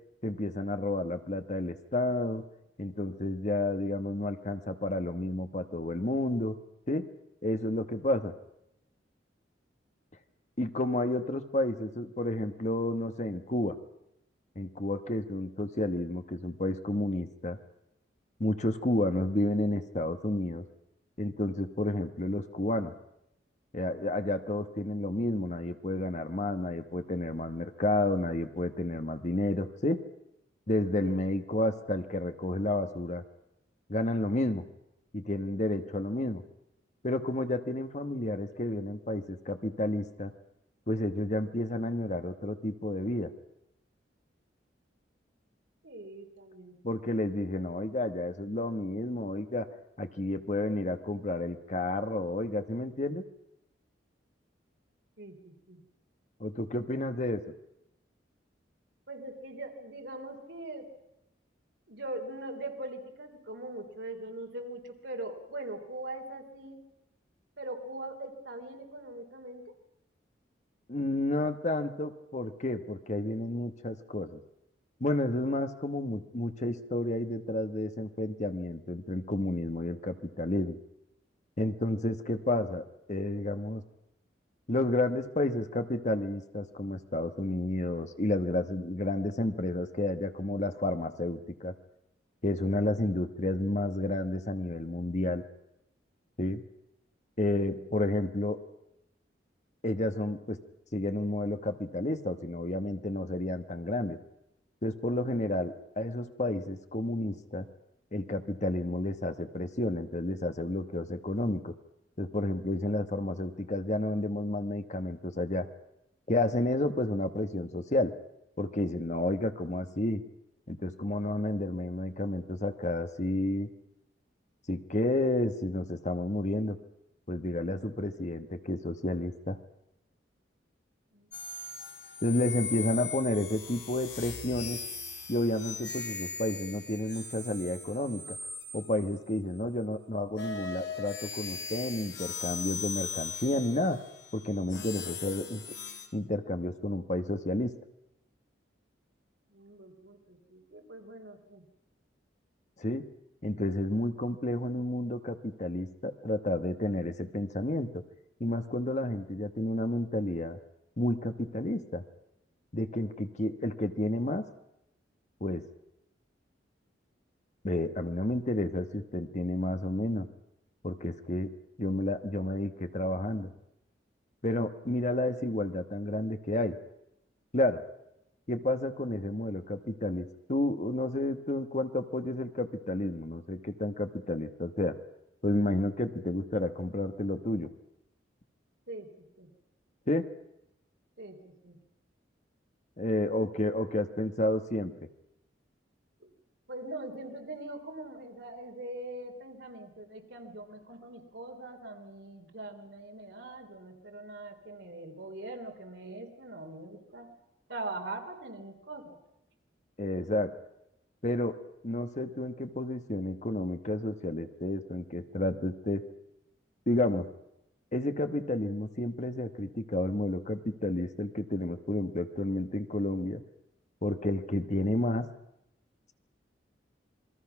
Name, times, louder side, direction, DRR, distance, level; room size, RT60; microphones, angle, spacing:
voice 1, 0.2-2.4 2.8-6.5 6.9-7.1 7.4-8.3 10.6-13.8 14.5-17.6 18.4-20.6 21.2-22.9 23.7-30.0 30.7-33.2 33.9-34.6 35.1-36.4 37.0-40.3 40.9-43.3 46.8-49.7 50.0-53.2 56.4-57.5 70.9-74.4 75.0-80.8 81.6-83.8 84.7-91.7 92.4-95.4 96.4-96.6 97.4-98.6 99.8-100.6 100.9-104.2 104.8-107.7 108.1-111.7 112.2-115.7 116.3-118.1 118.6-120.2 120.7-123.7 124.7-126.8 127.3-129.6 132.2-134.8 135.3-138.4 138.7-144.0 144.3-145.6 146.1-147.7 152.8-153.1 153.4-158.0 158.4-160.6 161.0-162.0 162.7-164.4 165.4-165.6 167.6-170.3 170.8-171.5 171.8-173.5 174.4-176.7 177.5-177.8 178.5-185.0 185.4-187.7 190.1-190.3 193.0-195.1 210.0-210.5 211.2-211.6 211.8-216.0 216.9-217.3 217.9-223.4 224.0-225.2, left 1 dB, 40° left, 9 dB, 1.3 m, -31 dB
voice 2, 45.8-46.8 55.2-55.8 59.1-60.9 61.9-66.8 67.6-69.7 97.6-97.9 131.1-131.3 149.5-151.6 188.9-189.1 189.4-189.5 191.2-191.8 196.2-196.3 196.7-207.3 207.7-209.2, right 2 dB, 75° right, 3 dB, 3.7 m, -42 dB
sound 1, 131.3-139.6 140.3-146.1, left 5 dB, 65° left, 3.4 m, -39 dB
28.0 x 22.0 x 6.0 m, 0.83 s
head